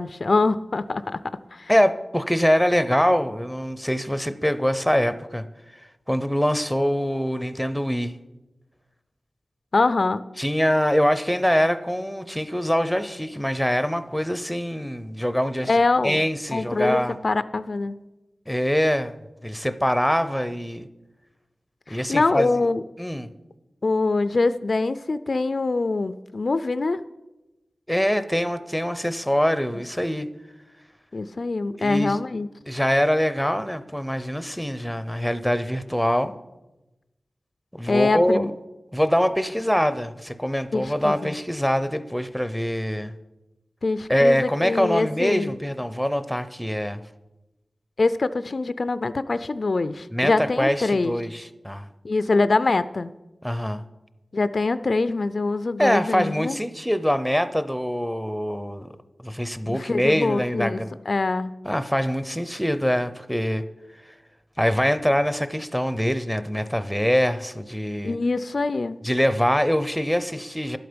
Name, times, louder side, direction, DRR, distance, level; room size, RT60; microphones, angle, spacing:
voice 1, 0.0-1.7 9.7-10.2 15.6-16.2 16.5-18.0 21.9-22.8 23.8-27.0 31.1-32.5 37.9-38.5 40.7-41.4 43.8-45.5 48.0-51.1 52.0-53.1 54.3-56.6 59.7-61.5 68.0-69.0, left 3 dB, 55° left, 14 dB, 0.3 m, -24 dB
voice 2, 1.7-5.4 6.1-8.1 10.4-15.7 16.0-17.2 18.5-19.2 19.4-20.9 21.9-22.5 23.0-23.3 27.9-30.3 31.8-32.2 32.7-36.3 37.7-38.5 38.9-43.1 44.1-47.0 50.1-51.9 53.4-53.8 55.8-58.9 59.2-61.0 61.6-63.7 64.1-64.2 64.6-68.2 69.0-70.8, equal, ahead, 12 dB, 0.5 m, -24 dB
11.5 x 7.9 x 5.1 m, 1.0 s
wide cardioid pair, 95°, 0 cm